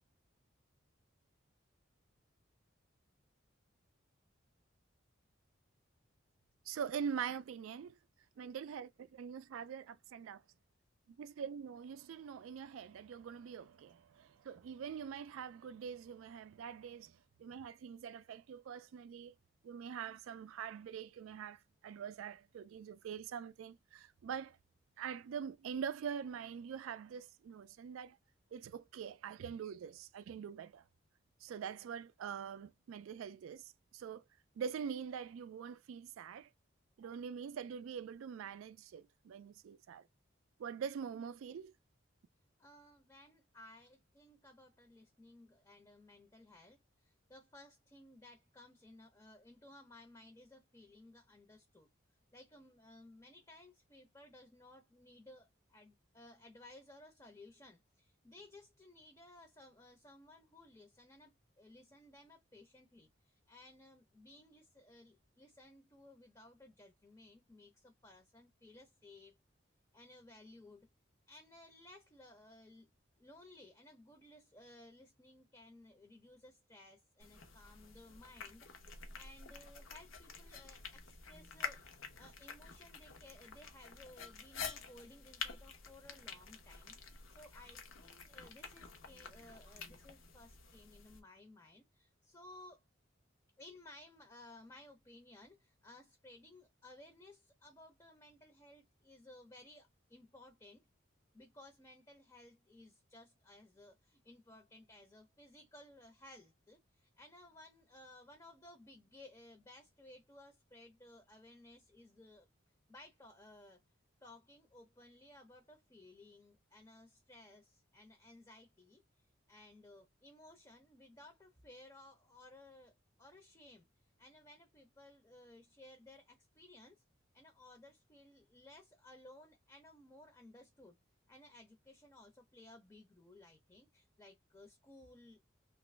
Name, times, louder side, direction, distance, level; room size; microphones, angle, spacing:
voice 1, 6.7-8.0 8.4-10.4 11.1-19.3 19.6-24.6 25.0-28.2 28.5-30.8 31.4-34.2 34.6-36.5 37.0-40.1 40.6-41.7, right 7 dB, 85° right, 0.3 m, -44 dB
voice 2, 42.6-51.9 52.3-69.4 69.9-70.9 71.3-72.9 73.2-78.7 79.1-92.8 93.6-100.9 101.3-112.5 112.9-113.8 114.2-122.9 123.2-127.0 127.3-131.0 131.3-135.4, left 1 dB, 15° left, 0.6 m, -59 dB
sound 1, 77.2-91.2, left 6 dB, 85° left, 0.8 m, -49 dB
3.0 x 2.5 x 3.1 m
head